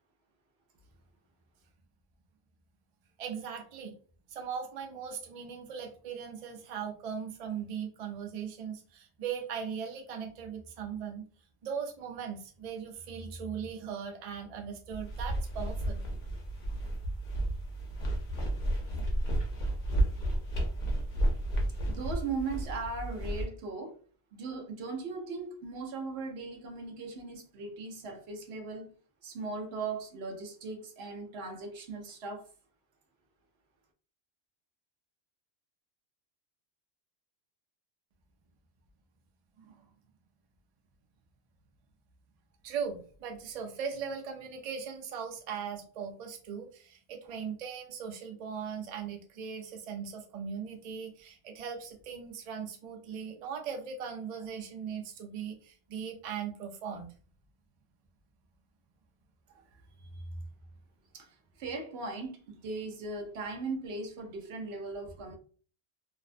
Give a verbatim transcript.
Exactly. Some of my most meaningful experiences have come from deep conversations where I really connected with someone. Those moments where you feel truly heard and understood, that's powerful. Those moments are rare though. Do, don't you think most of our daily communication is pretty surface level? Small talks, logistics, and transactional stuff? True, but the surface level communication serves as purpose too. It maintains social bonds and it creates a sense of community. It helps things run smoothly. Not every conversation needs to be deep and profound. Fair point. There is a time and place for different level of communication.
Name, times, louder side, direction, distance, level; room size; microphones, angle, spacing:
voice 1, 3.2-3.9 4.3-11.3 11.6-16.0 39.6-39.8 42.6-57.1 59.5-59.6 60.0-60.2, right 7 dB, 50° right, 0.5 m, -39 dB
sound 1, 14.9-23.4, right 1 dB, 50° left, 0.7 m, -32 dB
voice 2, 21.9-24.0 24.3-28.9 29.2-32.5 61.1-65.4, right 3 dB, 80° right, 0.9 m, -38 dB
2.5 x 2.1 x 2.4 m
omnidirectional pair, 1.1 m